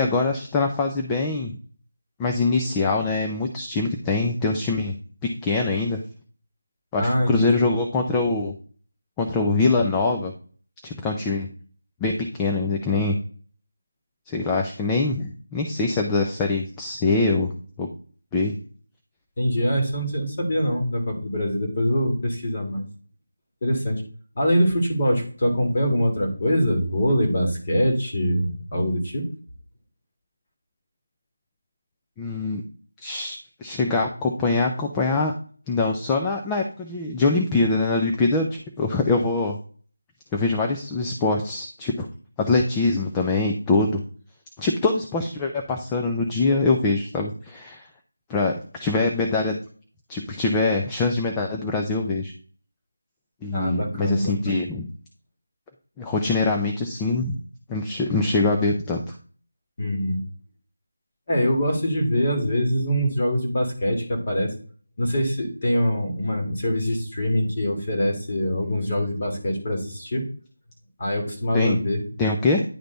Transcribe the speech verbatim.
Agora acho que tá na fase bem mais inicial, né? Muitos times que tem, tem uns times pequenos ainda. Eu acho que o Ah, Cruzeiro entendi. jogou contra o contra o Vila Nova, tipo que é um time bem pequeno ainda, que nem, sei lá, acho que nem nem sei se é da série C ou, ou B. Entendi. Ah, isso eu não sei- não sabia não da Copa do Brasil. Depois eu vou pesquisar mais. Interessante. Além do futebol, tipo, tu acompanha alguma outra coisa? Vôlei, basquete, algo do tipo? Hum, che- chegar a acompanhar, acompanhar, não, só na, na época de, de Olimpíada, né? Na Olimpíada, tipo, eu vou, eu vejo vários esportes, tipo, atletismo também, tudo. Tipo, todo esporte que estiver passando no dia, eu vejo, sabe? Pra que tiver medalha, tipo, tiver chance de medalha do Brasil, eu vejo. Ah, E, mas bacana, assim, bacana. de rotineiramente assim, eu não, che- não chego a ver tanto. Uhum. É, eu gosto de ver, às vezes, uns jogos de basquete que aparecem. Não sei se tem um, uma- um serviço de streaming que oferece alguns jogos de basquete para assistir. Aí eu costumava Tem, ver. tem o quê?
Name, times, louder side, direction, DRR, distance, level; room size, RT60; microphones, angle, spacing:
voice 1, 0.0-1.6 2.2-4.9 5.2-6.0 6.9-8.5 9.2-10.3 10.8-11.5 12.0-13.2 14.3-17.9 18.3-18.6 32.2-32.6 33.0-35.3 35.7-39.6 40.3-42.1 42.4-44.0 44.6-47.9 48.3-49.6 50.1-52.3 53.4-54.9 56.0-57.4 57.7-59.1 71.5-71.8 72.2-72.6, left 3 dB, 10° left, 1 dB, 0.4 m, -23 dB
voice 2, 7.0-7.7 19.4-22.8 23.6-24.0 24.4-29.2 53.5-54.6 59.8-60.2 61.3-64.5 65.0-70.2 71.0-72.0, equal, 25° left, 0 dB, 2.0 m, -23 dB
10.0 x 3.4 x 3.9 m, 0.43 s
figure-of-eight pair, 175°, 0 cm